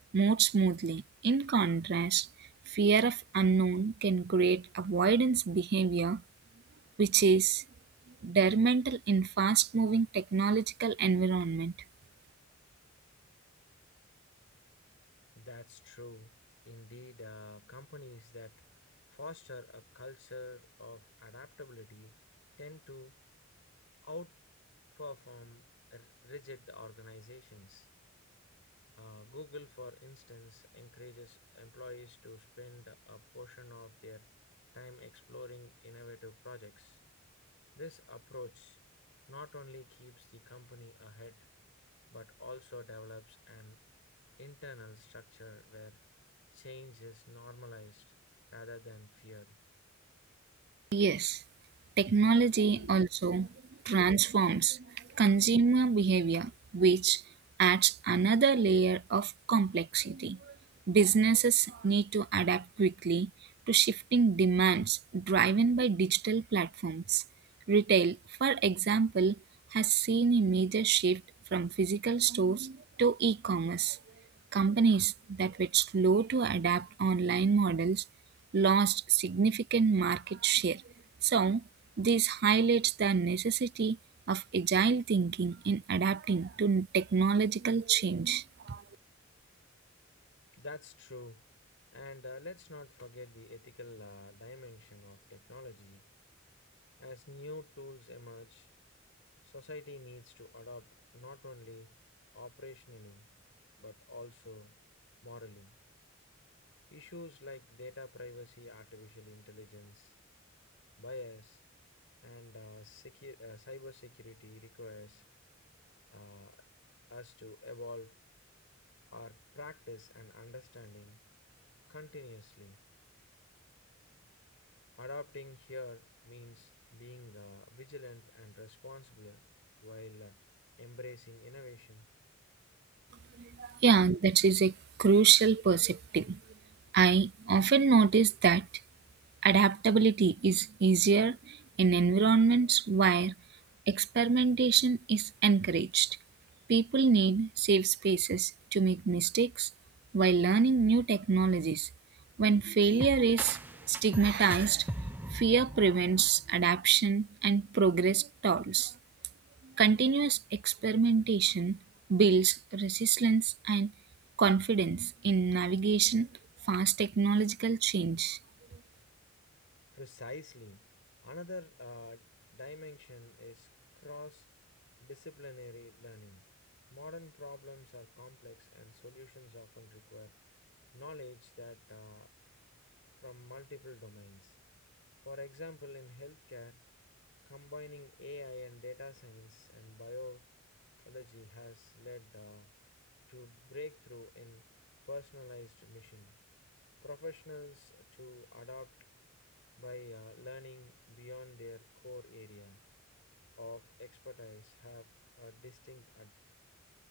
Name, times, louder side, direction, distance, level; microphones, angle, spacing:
voice 1, 0.1-2.3 2.7-6.2 7.0-7.6 8.2-11.7 50.9-51.4 52.0-53.5 53.9-54.9 55.1-57.2 57.6-60.5 60.9-63.3 63.7-67.2 67.7-69.4 69.7-71.2 71.5-74.0 74.5-78.0 78.5-80.8 81.2-81.6 82.0-84.0 84.3-88.8 133.4-136.4 136.9-138.7 139.4-143.3 143.9-146.2 146.7-149.7 150.1-151.9 152.4-153.6 153.9-154.9 155.3-158.9 159.6-161.8 162.1-163.9 164.4-166.3 166.7-168.4, right 5 dB, 50° right, 0.5 m, -27 dB
voice 2, 15.4-16.3 16.7-18.6 19.1-22.1 22.6-23.1 24.0-24.4 25.0-27.9 29.0-34.3 34.7-37.0 37.8-38.8 39.3-41.5 42.1-43.8 44.4-46.0 46.5-48.1 48.5-49.5 52.8-53.0 90.5-91.4 91.9-96.0 97.0-98.7 99.4-101.9 102.3-103.3 103.8-104.8 105.2-105.8 106.9-110.1 111.0-111.6 112.2-115.3 116.1-116.6 117.1-118.2 119.1-121.2 121.9-122.8 125.0-129.5 129.8-130.4 130.8-132.1 169.9-170.9 171.2-172.3 172.5-173.7 173.9-174.5 175.0-176.4 176.9-180.4 180.9-182.3 183.2-184.6 185.2-186.8 187.5-190.4 191.1-192.7 193.3-194.6 195.1-196.3 197.0-198.9 199.8-202.8 203.6-205.1 205.4-206.3, left 2 dB, 70° left, 7.5 m, -48 dB
sound 1, 152.8-156.7, right 1 dB, 10° right, 0.9 m, -40 dB
head